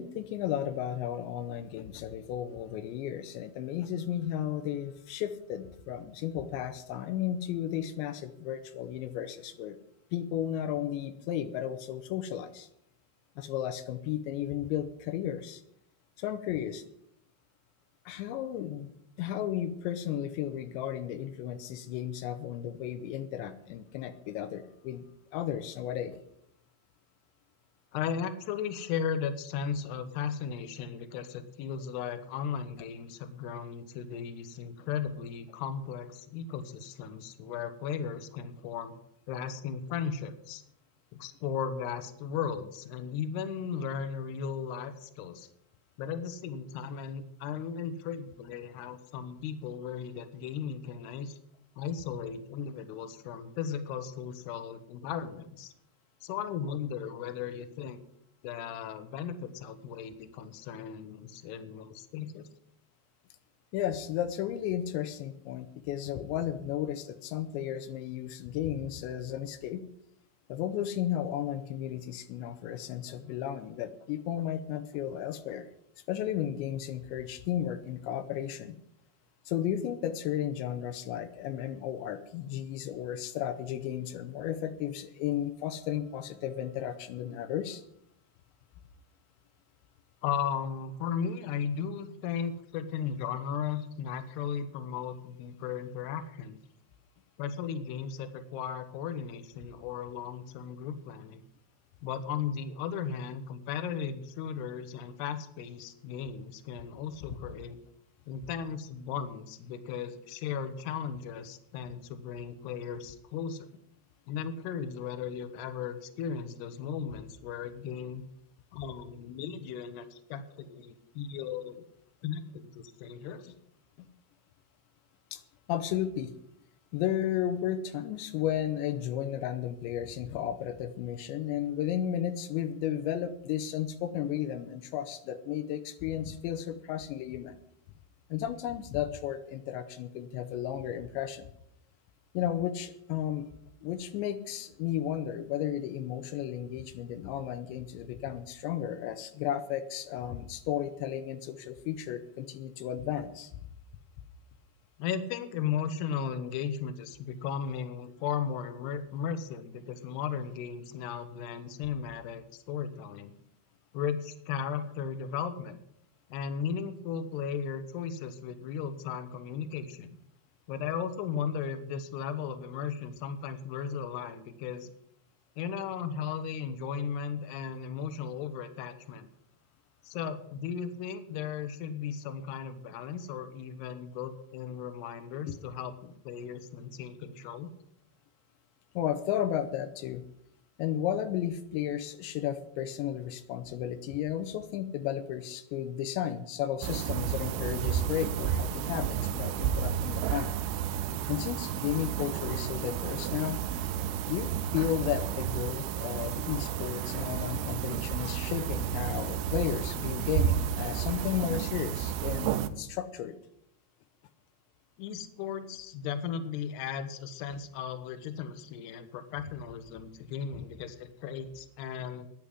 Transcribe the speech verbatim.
Thinking a lot about how online games have evolved over the years, and it amazes me how they've shifted from simple pastime into these massive virtual universes where people not only play but also socialize, as well as compete and even build careers. So I'm curious, how how you personally feel regarding the influence these games have on the way we interact and connect with other with others nowadays? I actually share that sense of fascination because it feels like online games have grown into these incredibly complex ecosystems where players can form lasting friendships, explore vast worlds, and even learn real life skills. But at the same time, I'm, I'm intrigued by how some people worry that gaming can is- isolate individuals from physical social environments. So I wonder whether you think the benefits outweigh the concerns in most cases. Yes, that's a really interesting point because uh, while I've noticed that some players may use games as an escape, I've also seen how online communities can offer a sense of belonging that people might not feel elsewhere, especially when games encourage teamwork and cooperation. So, do you think that certain genres like MMORPGs or strategy games are more effective in fostering positive interaction than others? Um, for me, I do think certain genres naturally promote deeper interactions, especially games that require coordination or long-term group planning. But on the other hand, competitive shooters and fast-paced games can also create intense bonds because shared challenges tend to bring players closer. And I'm curious whether you've ever experienced those moments where a game um, made you unexpectedly feel connected to strangers. Absolutely. There were times when I joined random players in cooperative mission, and within minutes, we've developed this unspoken rhythm and trust that made the experience feel surprisingly human. And sometimes that short interaction could have a longer impression, you know, which um, which makes me wonder whether the emotional engagement in online games is becoming stronger as graphics, um, storytelling, and social feature continue to advance. I think emotional engagement is becoming far more immer- immersive because modern games now blend cinematic storytelling, rich character development, and meaningful player choices with real-time communication. But I also wonder if this level of immersion sometimes blurs the line because, you know, healthy enjoyment and emotional over-attachment. So, do you think there should be some kind of balance or even built-in reminders to help players maintain control? Oh, I've thought about that too. And while I believe players should have personal responsibility, I also think developers could design subtle systems that encourages break or healthy habits without interrupting the app. And since gaming culture is so diverse now, do you feel that the growth of esports and online competition is shaping how players view gaming as something more serious and structured? Esports definitely adds a sense of legitimacy and professionalism to gaming because it creates an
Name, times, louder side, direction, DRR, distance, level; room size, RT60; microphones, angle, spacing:
voice 1, 0.0-9.8 10.1-12.7 13.4-15.6 16.2-16.8 18.1-18.9 19.2-25.1 25.3-26.2 63.7-69.8 70.5-75.7 76.1-78.8 79.5-87.8 107.3-107.4 125.3-125.4 125.7-126.3 126.9-137.6 138.3-141.5 142.3-143.5 143.8-153.5 185.5-185.6 189.0-190.2 190.8-200.5 201.3-203.6 204.3-213.4 220.6-220.7, left 11 dB, 90° left, 10 dB, 3.1 m, -34 dB
voice 2, 27.9-39.0 39.3-40.6 41.1-45.5 46.0-51.3 51.8-55.7 56.2-58.0 58.4-62.5 90.2-96.6 97.4-101.4 102.0-107.8 108.3-113.7 114.3-118.2 118.7-121.8 122.2-123.5 155.0-163.3 163.9-165.8 166.3-170.2 170.7-174.9 175.6-179.3 180.0-187.7 215.0-222.3, left 7 dB, 75° left, 10 dB, 2.9 m, -36 dB
Room night ambience quiet, 196.8-212.7, right 9 dB, 80° right, 2.5 m, -32 dB
10.5 x 9.0 x 9.4 m, 0.75 s
omnidirectional pair, 5.1 m